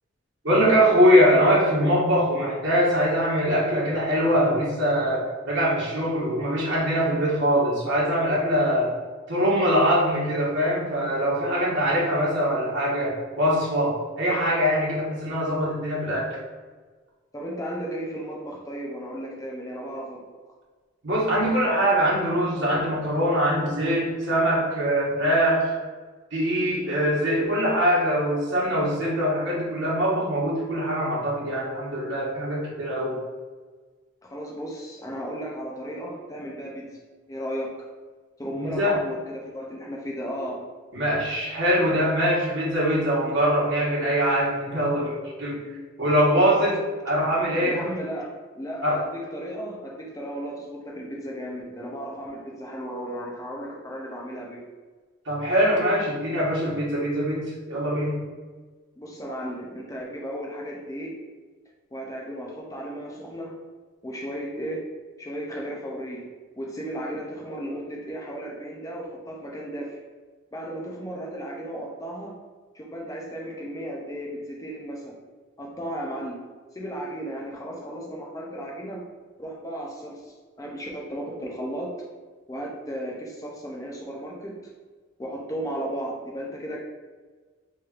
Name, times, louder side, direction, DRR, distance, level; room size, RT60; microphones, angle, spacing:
voice 1, 0.4-8.9 9.3-16.4 21.0-25.7 26.3-33.2 38.6-39.0 40.9-45.7 46.0-46.8 47.0-47.8 48.8-49.0 55.2-58.2, equal, 60° right, -6 dB, 1.1 m, -23 dB
voice 2, 17.3-20.3 34.2-37.0 37.3-37.9 38.4-40.7 47.6-54.6 59.0-61.2 61.9-63.6 64.0-64.8 65.2-66.3 66.6-70.0 70.5-72.3 72.7-75.2 75.6-76.4 76.7-79.1 79.4-81.9 82.5-84.7 85.2-86.8, equal, 15° left, -2 dB, 0.4 m, -35 dB
4.3 x 3.1 x 2.4 m, 1.4 s
head